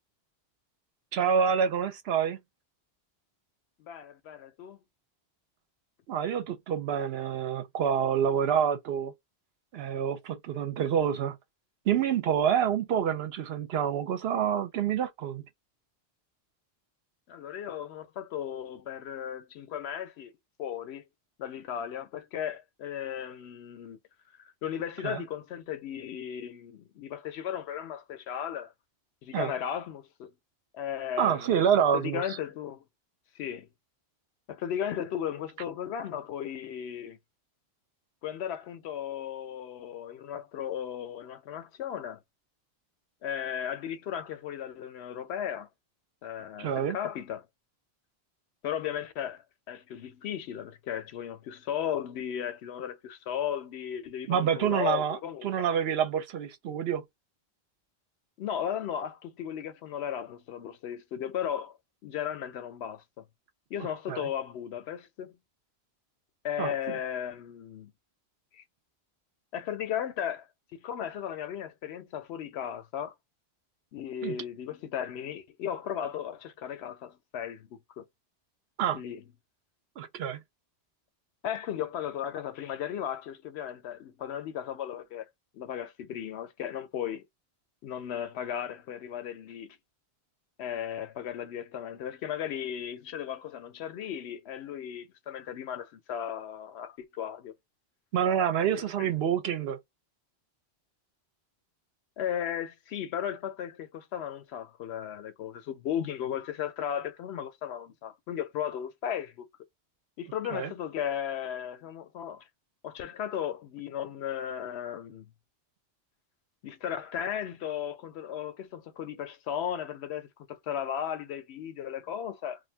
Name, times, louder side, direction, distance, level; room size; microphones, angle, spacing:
voice 1, 1.1-2.4 6.1-9.1 9.7-11.4 11.9-15.4 25.0-25.2 29.3-29.5 31.2-32.2 46.6-47.0 54.3-55.2 55.4-57.0 64.1-64.3 66.6-67.0 74.2-74.4 78.8-79.0 80.0-80.4 98.1-99.8 110.5-110.7, right 8 dB, 75° right, 0.8 m, -27 dB
voice 2, 3.8-4.8 17.3-20.3 20.6-21.0 21.4-24.0 24.6-28.7 29.2-30.3 30.7-32.8 33.3-33.7 34.5-37.2 38.2-42.2 43.2-45.7 46.2-47.5 48.6-55.7 58.4-61.8 62.0-63.2 63.7-65.3 66.4-67.9 68.5-68.6 69.5-70.5 70.7-73.1 73.9-78.0 78.9-79.2 81.4-85.3 85.5-87.2 87.8-89.8 90.6-97.5 99.0-99.1 102.2-109.4 110.2-112.5 112.8-115.3 116.6-122.6, left 9 dB, 90° left, 0.9 m, -36 dB
2.5 x 2.2 x 3.2 m
omnidirectional pair, 1.1 m